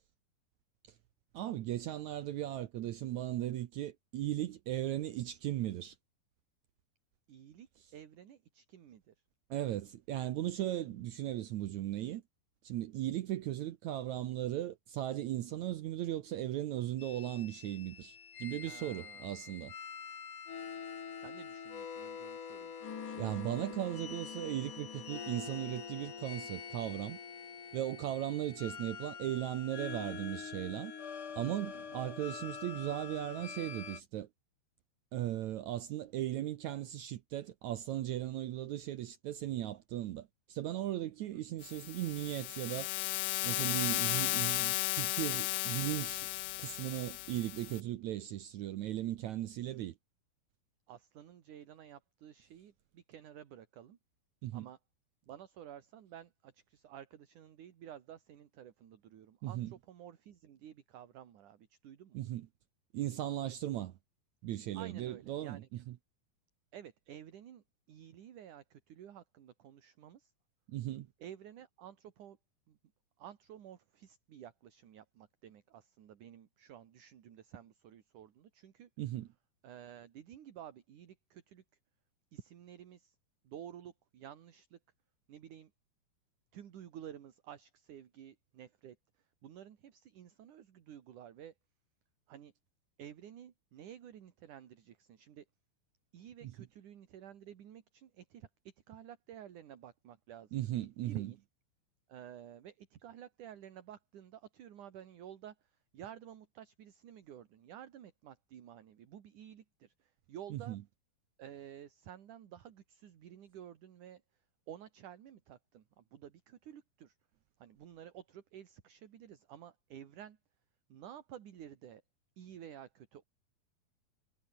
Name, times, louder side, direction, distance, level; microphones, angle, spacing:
voice 1, 1.3-5.9 9.5-12.2 12.6-19.7 23.1-27.2 27.7-30.9 31.4-34.3 35.1-43.1 43.4-46.3 46.6-49.9 54.4-54.6 59.4-59.7 62.1-62.5 62.9-63.9 64.4-65.9 70.7-71.1 79.0-79.3 96.4-96.5 100.5-101.3 110.5-110.8, right 13 dB, 80° right, 1.7 m, -37 dB
voice 2, 7.3-9.1 15.5-15.8 18.6-19.6 21.2-22.7 31.7-32.0 41.3-41.4 49.6-49.8 50.9-54.0 54.5-54.8 55.2-62.2 64.7-65.7 66.7-70.3 71.2-72.4 72.7-72.8 73.2-78.9 79.6-81.6 82.3-83.2 83.4-84.8 85.3-85.7 86.5-91.5 92.3-92.5 93.0-95.5 96.1-101.4 102.1-110.8 111.4-114.2 114.7-117.2 117.6-120.4 120.9-122.0 122.4-123.2, right 10 dB, 60° right, 3.2 m, -52 dB
sound 1, 17.0-34.0, left 7 dB, 55° left, 4.6 m, -45 dB
sound 2, 41.6-47.8, left 18 dB, 90° left, 2.8 m, -35 dB
omnidirectional pair, 4.5 m